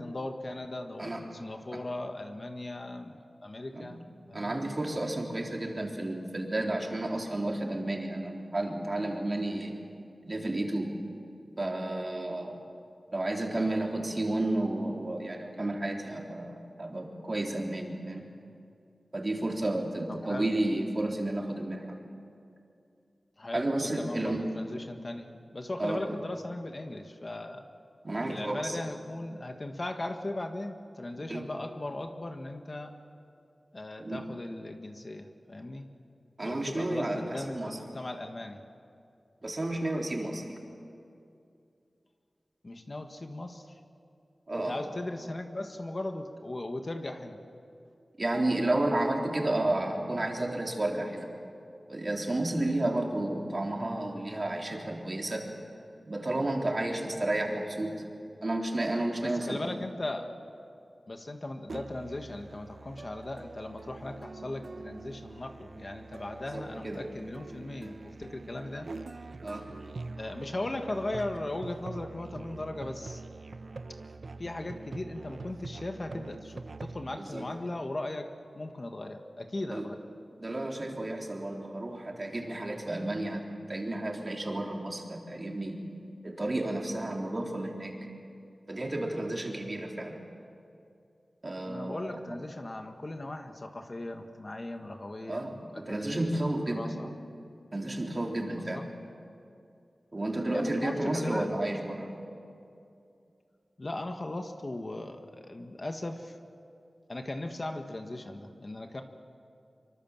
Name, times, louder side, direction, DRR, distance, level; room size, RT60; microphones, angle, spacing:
voice 1, 0.0-4.0 4.3-4.6 20.1-20.5 23.4-27.7 28.3-32.9 33.7-35.9 36.4-38.6 42.6-43.8 44.5-47.4 59.2-60.3 61.1-68.9 70.2-73.2 74.4-78.3 78.5-80.1 91.7-96.4 96.7-97.1 98.6-98.8 100.5-101.5 103.8-106.4 107.1-109.0, left 2 dB, 40° left, 5 dB, 1.7 m, -38 dB
voice 2, 4.3-9.8 10.2-10.9 11.6-12.6 13.1-18.3 19.1-22.0 23.5-24.5 25.8-26.1 28.0-28.8 31.2-31.4 34.0-34.2 36.4-37.8 39.4-40.5 44.5-44.7 48.2-51.3 51.9-55.5 56.1-58.0 58.4-59.7 66.5-67.0 69.4-69.7 77.2-77.4 79.7-79.9 80.4-85.8 86.2-88.0 88.7-90.2 91.4-92.2 95.3-95.6 95.9-96.9 97.7-98.8 100.1-102.1, right 1 dB, 40° right, 0 dB, 3.8 m, -32 dB
Musical instrument, 61.7-77.2, right 3 dB, 65° right, 0.9 m, -44 dB
25.5 x 24.5 x 7.4 m, 2.5 s
wide cardioid pair, 90°, 0 cm